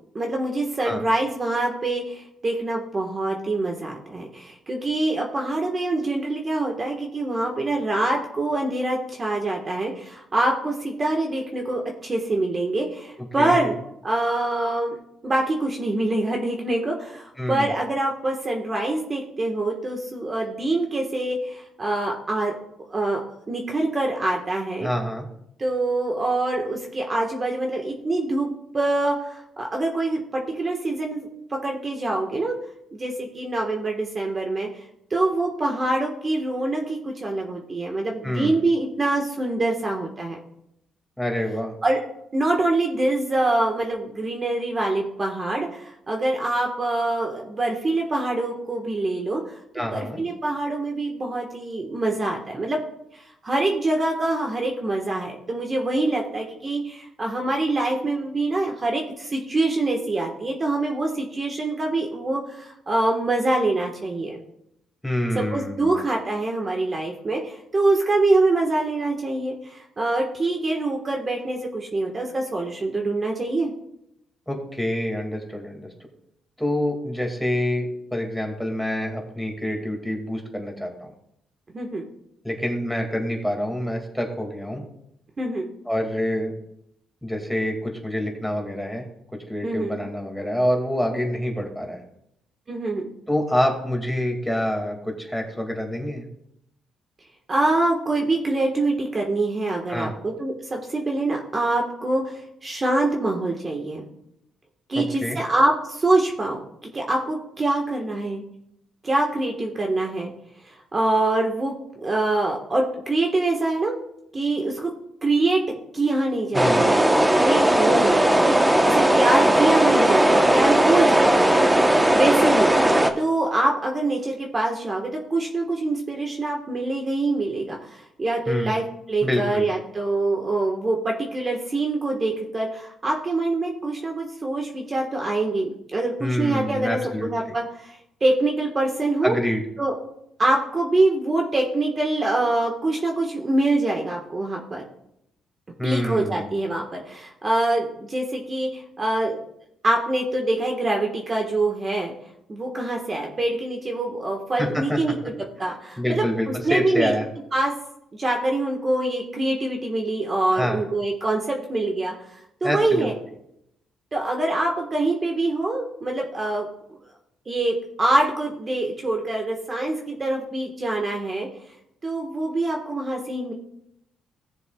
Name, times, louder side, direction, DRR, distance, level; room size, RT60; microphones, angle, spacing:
voice 1, 0.1-13.7 14.0-22.5 22.9-23.2 23.5-24.9 25.6-32.5 32.9-34.8 35.1-40.4 41.8-42.0 42.3-52.8 53.1-64.4 65.3-73.7 81.7-82.0 85.4-85.6 89.6-89.9 92.7-93.1 97.5-104.1 104.9-108.4 109.0-110.3 110.7-111.7 112.0-113.9 114.3-114.9 115.2-115.6 115.9-117.1 117.4-122.7 123.2-139.4 139.8-139.9 140.4-144.8 145.8-149.4 149.8-152.1 152.5-155.2 155.6-156.2 156.6-157.1 157.5-157.7 158.1-163.1 164.1-166.7 167.5-171.5 172.0-173.5, right 2 dB, 30° right, 1 dB, 1.4 m, -25 dB
voice 2, 13.4-13.7 17.4-17.7 24.8-25.3 38.2-38.6 41.2-41.7 49.7-50.2 65.0-66.0 74.5-75.9 76.6-81.1 82.4-84.8 85.9-86.5 87.2-89.0 89.5-92.0 93.3-96.3 99.9-100.2 104.9-105.4 116.5-116.8 128.5-128.7 129.2-129.6 136.2-137.3 139.2-139.6 145.8-146.6 154.6-155.0 156.0-157.3 160.5-160.8 162.6-163.1, equal, 5° left, 2 dB, 2.2 m, -26 dB
sound 1, 116.5-123.1, right 1 dB, 10° right, 1.0 m, -17 dB
16.5 x 6.9 x 2.4 m, 0.77 s
cardioid pair, 90°, 0 cm